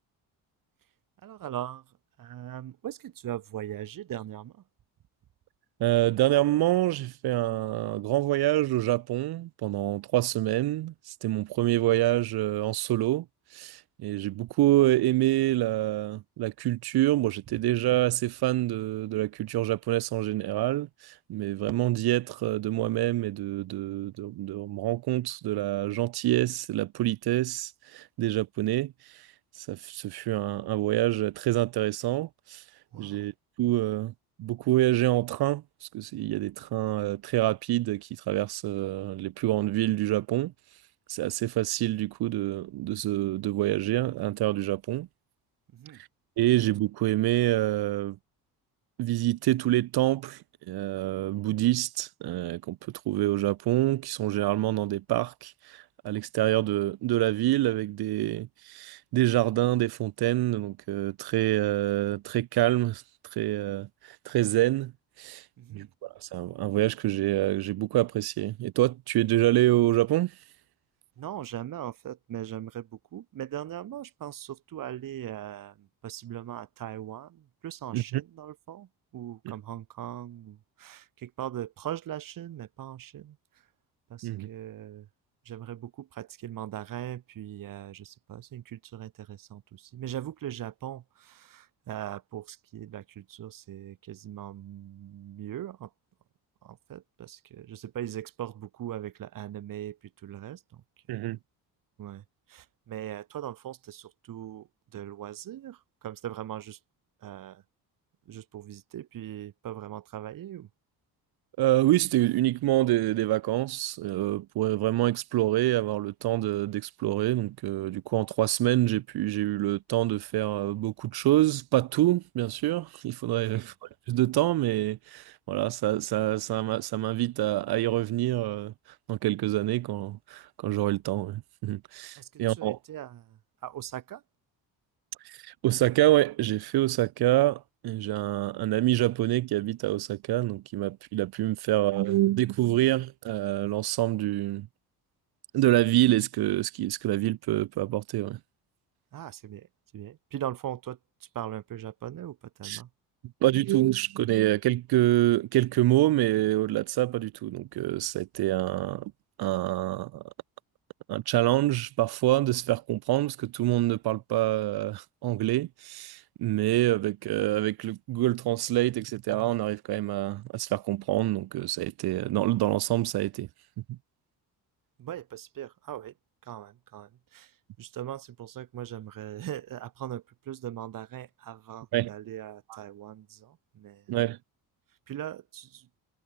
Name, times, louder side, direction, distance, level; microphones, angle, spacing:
voice 1, 1.2-4.6 32.9-33.2 45.7-46.0 65.6-65.9 71.2-83.7 84.1-85.1 85.4-95.9 96.6-100.8 102.0-106.8 107.2-107.6 108.3-110.7 123.4-123.7 132.2-134.2 149.1-149.7 149.9-152.9 175.0-176.1 176.4-184.2 185.1-185.9, right 12 dB, 55° right, 4.1 m, -40 dB
voice 2, 5.8-10.9 11.2-13.2 13.5-28.9 29.6-32.6 33.0-33.3 33.6-34.1 34.4-40.5 41.1-45.1 46.4-48.2 49.0-50.4 50.7-52.8 53.0-63.0 63.3-64.9 65.2-65.4 65.7-70.3 77.9-78.2 84.2-84.5 101.1-101.4 111.6-123.7 124.1-128.7 129.1-132.8 135.2-144.7 145.5-148.4 152.6-152.8 153.4-159.1 159.4-160.2 161.1-173.5 173.9-174.0 181.9-182.1 184.1-184.4, right 16 dB, 70° right, 1.6 m, -26 dB
cardioid pair, 155°, 39 cm